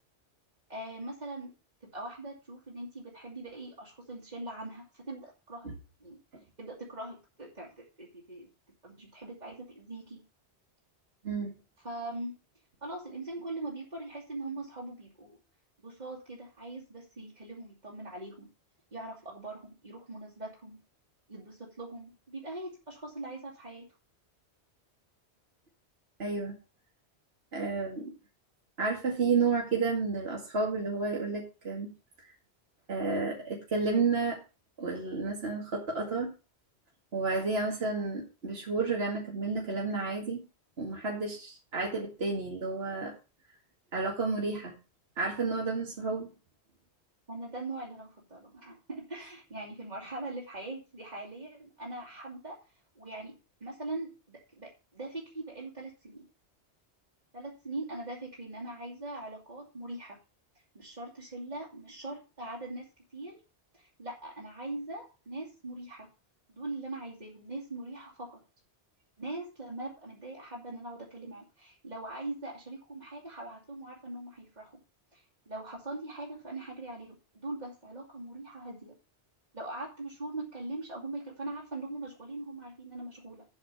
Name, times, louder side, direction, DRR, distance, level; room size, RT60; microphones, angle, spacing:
voice 1, 0.7-1.5 1.8-5.7 6.0-6.2 6.6-8.5 8.8-10.2 11.8-12.3 12.8-15.4 15.8-18.5 18.9-20.8 21.3-23.9 47.3-52.6 52.9-53.4 53.6-56.3 57.3-60.2 60.7-62.9 63.1-63.4 63.7-66.1 66.5-68.4 69.2-74.8 75.1-78.9 79.5-83.4, right 2 dB, 40° right, -4 dB, 2.6 m, -41 dB
voice 2, 26.2-26.5 27.5-28.1 28.8-31.9 32.9-34.4 34.8-36.3 37.1-40.4 40.8-43.1 43.9-44.7 45.2-46.3, right 4 dB, 65° right, -2 dB, 2.4 m, -31 dB
8.0 x 7.1 x 6.7 m, 0.32 s
omnidirectional pair, 1.1 m